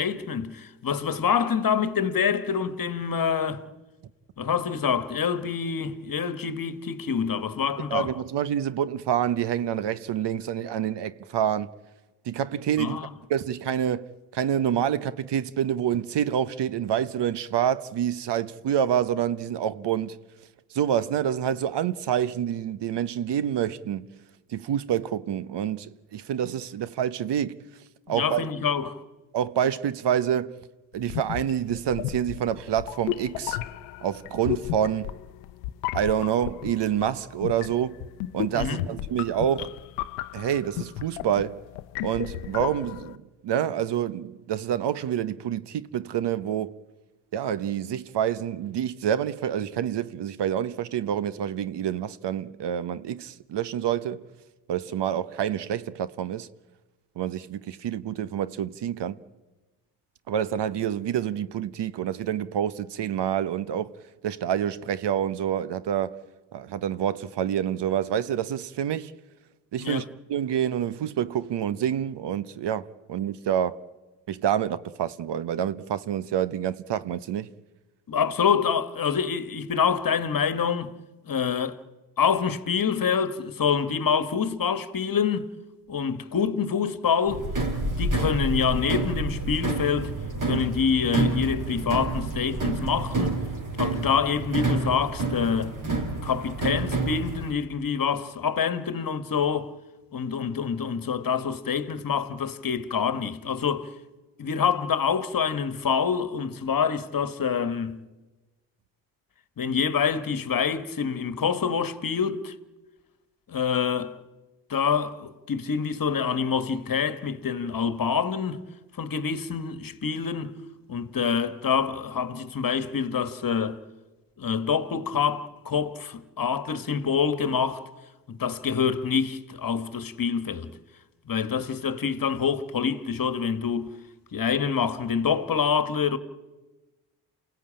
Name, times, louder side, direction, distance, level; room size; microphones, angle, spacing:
voice 1, 0.0-3.6 4.4-8.1 12.8-13.1 28.1-29.0 38.5-38.9 69.8-70.0 78.1-80.9 81.2-81.8 82.2-85.5 85.9-87.4 88.0-90.1 90.5-93.4 93.8-95.7 96.2-99.7 100.1-103.9 104.4-108.0 109.6-112.5 113.5-114.1 114.7-118.6 119.0-120.5 120.9-123.8 124.4-127.9 128.3-130.7 131.3-133.9 134.3-136.2, left 6 dB, 45° left, 1.7 m, -26 dB
voice 2, 7.9-11.7 12.3-13.0 13.3-20.2 20.7-24.1 24.5-27.6 28.1-28.5 29.3-30.5 30.9-33.6 34.0-35.1 35.9-38.0 38.3-39.7 40.3-41.6 42.0-46.8 47.3-54.2 54.7-56.5 57.2-59.2 60.3-63.9 64.2-66.2 66.5-69.1 69.7-73.8 74.3-77.5, right 9 dB, 60° right, 1.0 m, -27 dB
sound 1, 31.0-43.2, left 15 dB, 90° left, 0.7 m, -34 dB
sound 2, 87.3-97.5, right 3 dB, 40° right, 5.3 m, -28 dB
28.5 x 16.0 x 8.8 m
hypercardioid pair, 50°, 48 cm